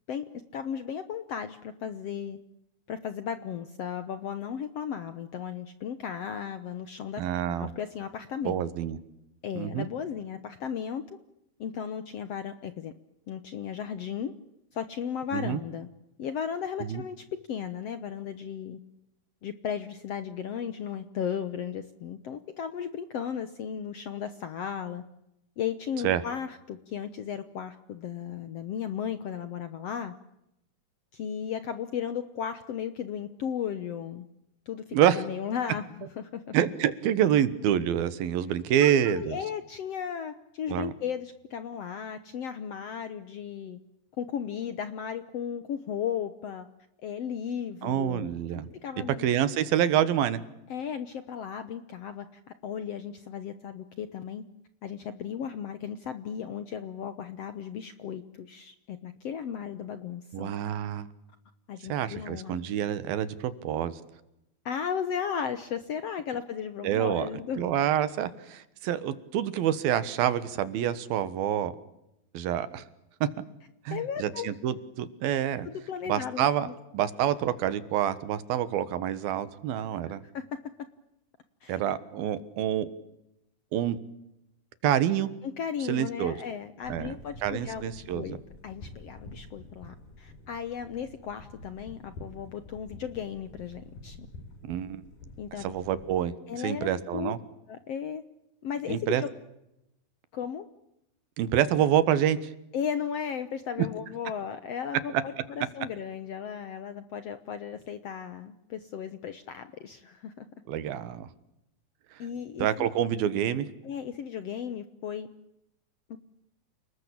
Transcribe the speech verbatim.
Bem ficávamos bem à vontade pra fazer pra fazer bagunça, a vovó não reclamava, então a gente brincava no chão da sala, Ah, porque, assim, é um apartamento. boazinha. É, era Uhum. boazinha, apartamento, então não tinha varan eh, quer dizer, não tinha jardim, só tinha uma Uhum. varanda. E a varanda é Uhum. relativamente pequena, né, varanda de de prédio de cidade grande não é tão grande assim, então ficávamos brincando, assim, no chão da sala. E aí tinha um Certo. quarto, que antes era o quarto da da minha mãe quando ela morava lá, que acabou virando o quarto meio que do entulho, tudo ficava meio lá. Que que é do entulho, assim, os Ah, brinquedos? é, tinha tinha os Hã. brinquedos que ficavam lá, tinha armário de com comida, armário com com roupa, eh, livro, tudo Olha, ficava e pra ali. criança isso é legal demais, né? É, a gente ia pra lá, brincava. A olha, a gente só fazia sabe o quê também? A gente abria o armário, que a gente sabia onde a vovó guardava os biscoitos, era naquele armário da bagunça. Uau, A você gente acha ia que ela lá. escondia era era de propósito? Ah, você acha? Será que ela fazia de Eu a propósito? eu acho, você você o tudo que você achava que sabia, a sua avó já É já tinha verdade. tudo tudo é, Tudo planejado, bastava assim. bastava trocar de quarto, bastava colocar mais alto. Não, era era um um um carinho Um carinho, né, silencioso. é, É, abriu, pode carinho pegar o silencioso. biscoito. Aí a gente pegava biscoito lá. Aí a nesse quarto também, a vovó botou um videogame pra gente. Hum, Então essa vovó é boa, hein. ela Você era empresta ela boa, não? é. Mas esse video Empresta como? empresta a vovó pra gente. É, não é, emprestar minha vovó, ela é uma vovó de coração grande, ela ela pode pode aceitar pessoas emprestadas. Legal. E Então ela esse colocou um videogame. é, esse videogame foi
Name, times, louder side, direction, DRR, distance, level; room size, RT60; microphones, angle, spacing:
voice 1, 0.5-2.4 2.9-8.7 9.4-11.2 11.6-12.9 13.3-14.3 14.7-15.9 16.2-18.8 19.4-25.0 25.6-30.1 31.1-34.2 34.7-36.5 38.8-43.8 44.2-46.7 47.0-49.3 50.7-52.3 52.6-54.4 54.8-60.5 61.7-62.6 64.6-67.7 73.9-74.5 75.6-76.7 80.1-80.6 81.6-81.8 85.4-94.3 95.4-95.7 96.5-97.3 97.7-98.2 98.6-99.3 100.3-100.7 102.7-110.5 112.2-112.9 113.8-115.3, left 8 dB, 65° left, 11 dB, 1.6 m, -35 dB
voice 2, 7.2-7.7 8.4-9.0 9.6-9.9 15.3-15.6 16.8-17.0 26.0-26.2 34.9-35.2 36.5-39.4 40.7-40.9 47.8-48.7 49.2-50.4 60.3-61.1 61.9-64.0 66.8-67.3 67.6-71.7 72.3-72.8 73.2-73.3 73.9-75.7 76.1-76.7 76.9-80.2 81.7-82.9 83.7-84.0 84.8-85.3 85.9-86.3 86.9-87.1 87.4-88.4 94.6-95.0 95.6-97.4 98.9-99.2 101.4-102.4 105.1-105.2 110.7-111.3 112.6-113.7, right 10 dB, 85° right, 15 dB, 3.2 m, -27 dB
sound 1, 86.8-96.2, left 2 dB, 85° left, 6.7 m, -48 dB
29.5 x 20.0 x 8.7 m, 0.86 s
omnidirectional pair, 4.2 m